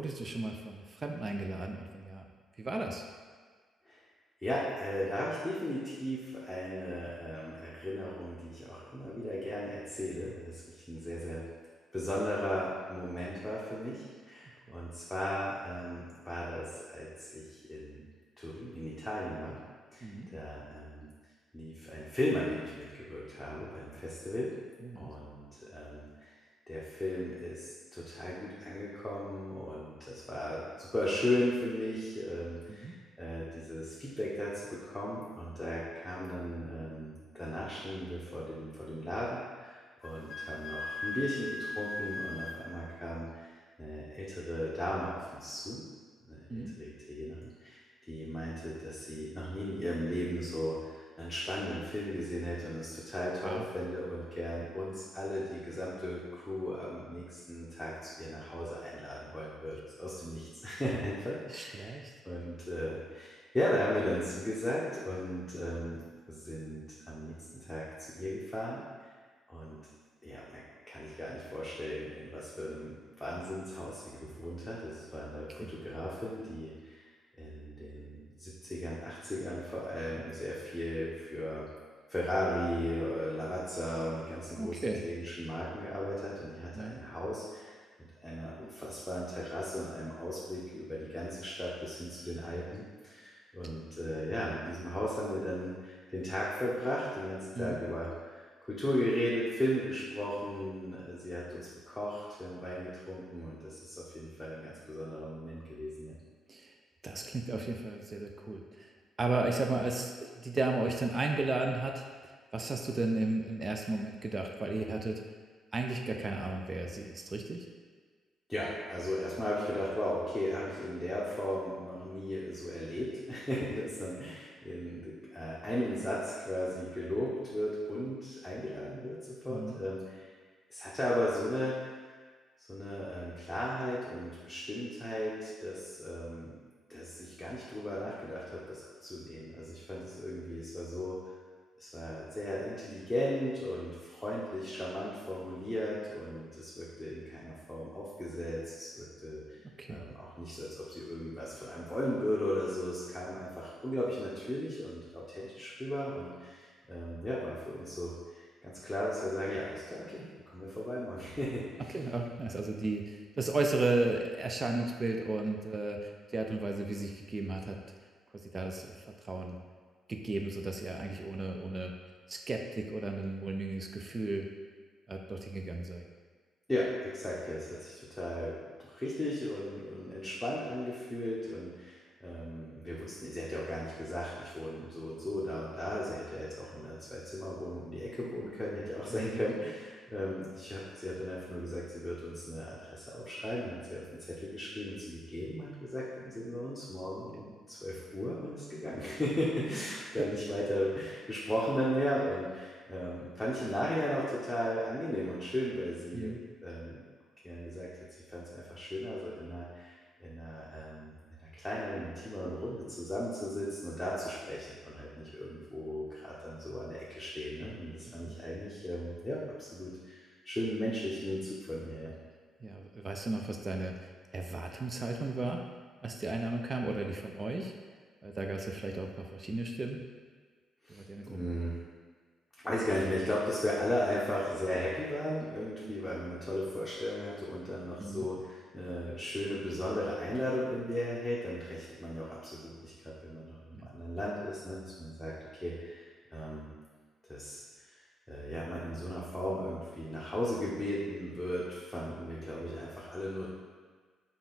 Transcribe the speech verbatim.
Wurdest du schon mal von Fremden eingeladen und wenn ja, wie war das? Ja, äh, da habe ich definitiv eine ähm, Erinnerung, die ich auch immer wieder gerne erzähle, weil es wirklich ein sehr, sehr besonderer Moment war für mich. Und zwar ähm, war das, als ich in Turin, in Italien war. Mhm. Da ähm, lief ein Film, an dem ich mitgewirkt habe beim Festival. Mhm. Und ähm, der Film ist total gut angekommen und das war super schön für mich, ähm, äh, dieses Feedback da zu bekommen. Und da kam dann, ähm, danach standen wir vor dem, vor dem Laden und haben noch ein Bierchen getrunken und auf einmal kam eine ältere Dame auf uns zu, eine Mhm. ältere Italienerin, die meinte, dass sie noch nie in ihrem Leben so einen spannenden Film gesehen hätte und es total toll Wow. fände und gern uns alle, die gesamte Crew, am nächsten Tag zu ihr nach Hause einladen wollen würde. Aus dem Nichts einfach. Nicht schlecht. Und äh, ja, da haben wir dann zugesagt und ähm, sind am nächsten Tag zu ihr gefahren. Und ja, man kann sich gar nicht vorstellen, in was für einem Wahnsinnshaus sie gewohnt hat. Es war eine Fotografin, die in den siebzigern, achtzigern vor allem sehr viel für Ferrari, äh, Lavazza und die ganzen großen Okay. italienischen Marken gearbeitet hat. Und die hatte Mhm. ein Haus mit einer unfassbaren Terrasse und einem Ausblick über die ganze Stadt bis hin zu den Alpen. Und äh, ja, in diesem Haus haben wir dann den Tag verbracht, den ganzen Tag Mhm. über Kultur geredet, Filme gesprochen. äh, Sie hat uns bekocht, wir haben Wein getrunken und das ist auf jeden Fall ein ganz besonderer Moment gewesen. Ja. Das klingt auf jeden Fall sehr, sehr cool. Aber ich sag mal, als die Dame euch dann eingeladen hat, was hast du denn im, im ersten Moment gedacht? Weil ihr hattet eigentlich gar keine Ahnung, wer sie ist, richtig? Ja, also erstmal habe ich gedacht, wow, okay, habe ich in der Form noch nie so erlebt, dass dann in äh, einem Satz quasi gelobt wird und eingeladen wird sofort. Mhm. Ähm, es hatte aber so eine, so eine ähm, Klarheit und Bestimmtheit, dass, ähm, dass ich gar nicht drüber nachgedacht habe, das abzulehnen. Also ich fand es irgendwie, es war so, es war sehr intelligent und freundlich, charmant formuliert und es wirkte in keiner Form aufgesetzt. Es wirkte Okay. ähm, auch nicht so, als ob sie irgendwas von einem wollen würde oder so. Es kam einfach unglaublich natürlich und authentisch rüber und ähm, ja, war für uns so ganz klar, dass wir sagen, ja, alles klar, okay, dann kommen wir vorbei morgen. Okay, ja, nice. Also die, das äußere Erscheinungsbild und äh, die Art und Weise, wie sie sich gegeben hat, hat quasi da das Vertrauen gegeben, sodass ihr eigentlich ohne, ohne Skeptik oder ein mulmiges Gefühl äh, dorthin gegangen seid. Ja, exakt. Ja, es hat sich total richtig und, und entspannt angefühlt und ähm, wir wussten, sie hat ja auch gar nicht gesagt, ich wohne so und so, da und da. Sie hätte ja jetzt auch in einer Zwei-Zimmer-Wohnung um die Ecke wohnen können, hätte ja auch sein können. Ähm, ich hab, sie hat dann einfach nur gesagt, sie wird uns eine Adresse aufschreiben, dann hat sie auf einen Zettel geschrieben und sie gegeben, hat gesagt, dann sehen wir uns morgen um zwölf Uhr und ist gegangen. Wir haben nicht weiter gesprochen dann mehr und ähm, fand ich im Nachhinein auch total angenehm und schön, weil Mhm. sie ähm, gerne gesagt hat, sie fand es einfach schöner, so in einer, in einer, ähm, in einer kleinen, intimeren Runde zusammenzusitzen und da zu sprechen und halt nicht irgendwo gerade dann so an der Ecke stehen. Ne? Und das fand ich eigentlich ähm, ja, absolut schönen menschlichen Zug von mir. Ja. Ja, weißt du noch, was deine Erwartungshaltung war, als die Einnahme kam oder die von euch? Weil da gab es ja vielleicht auch ein paar verschiedene Stimmen. Wie war deine Gruppe? Hm. Weiß gar nicht mehr. Ich glaube, dass wir alle einfach sehr happy waren, irgendwie, weil man eine tolle Vorstellung hatte und dann noch Mhm. so eine schöne, besondere Einladung in der erhält. Damit rechnet man ja auch absolut nicht, gerade wenn man noch in einem anderen Land ist, ne, dass man sagt, okay, ähm, dass äh, ja, man in so einer Form irgendwie nach Hause gebeten wird, fanden wir, glaube ich, einfach alle nur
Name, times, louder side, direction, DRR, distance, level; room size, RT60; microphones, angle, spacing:
voice 1, 0.0-2.2 2.6-3.0 20.0-20.3 24.8-25.1 32.7-32.9 46.5-46.7 53.4-53.6 61.5-62.1 75.6-75.7 84.6-85.0 86.7-87.0 97.5-97.8 106.5-106.7 107.0-108.9 109.2-112.0 112.5-115.2 115.7-117.7 129.5-129.8 149.8-150.0 161.9-167.8 168.4-168.9 169.3-169.6 170.1-171.9 172.3-174.5 175.1-176.1 189.1-189.4 197.3-197.4 200.2-200.3 206.1-206.4 218.3-218.4 222.6-223.9 224.3-225.6 226.0-227.7 228.2-230.0 230.9-231.2 238.0-238.3 243.7-243.9, right 2 dB, 30° right, 2 dB, 0.4 m, -34 dB
voice 2, 4.4-11.4 11.9-18.0 18.4-19.6 19.9-21.1 21.5-24.5 25.0-25.4 25.7-26.4 26.7-45.8 46.3-61.9 62.2-69.1 69.5-69.8 70.2-72.9 73.2-77.0 77.4-81.6 82.1-87.8 88.2-106.2 118.5-129.2 129.4-130.3 130.7-131.9 132.6-136.5 136.9-141.2 141.8-149.6 149.9-162.0 176.7-178.5 178.8-206.3 206.6-207.0 207.4-207.9 208.3-211.1 211.5-222.1 230.8-231.8 232.6-246.7 247.3-248.0 248.3-253.5, equal, 10° left, -7 dB, 0.7 m, -36 dB
Wind instrument woodwind instrument, 40.0-42.6, left 3 dB, 45° left, 0.4 m, -38 dB
3.8 x 2.3 x 3.9 m, 1.5 s
cardioid pair, 90°, 0 cm